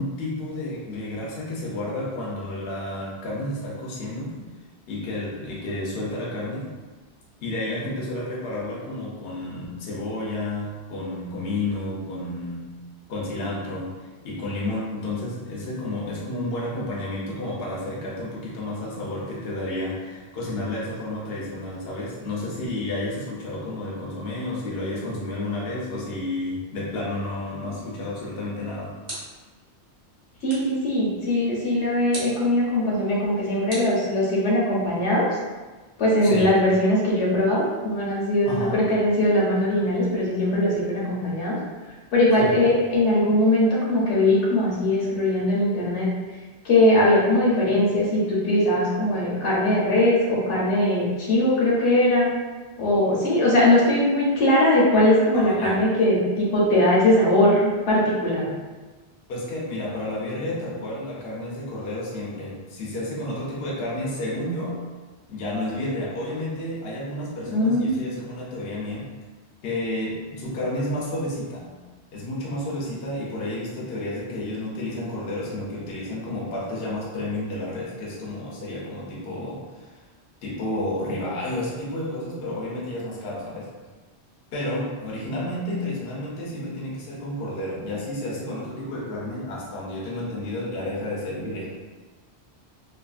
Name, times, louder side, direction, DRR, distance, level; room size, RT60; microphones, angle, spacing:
voice 1, 0.0-4.4 4.9-6.7 7.4-12.7 13.1-13.9 14.2-29.0 36.2-36.5 38.4-38.8 42.4-42.6 55.3-55.8 59.3-64.8 65.3-69.1 69.6-71.7 72.1-79.9 80.4-83.7 84.5-91.7, left 1 dB, 65° left, -5 dB, 0.9 m, -31 dB
sound 1, 29.0-29.6 30.5-30.8 32.1-32.5 33.7-34.6, right 1 dB, 30° right, 0.9 m, -38 dB
voice 2, 30.4-35.3 36.0-41.6 42.1-46.1 46.6-52.3 52.8-58.5 67.5-67.9, left 1 dB, 85° left, -5 dB, 1.1 m, -20 dB
2.6 x 2.5 x 2.3 m, 1.3 s
omnidirectional pair, 1.1 m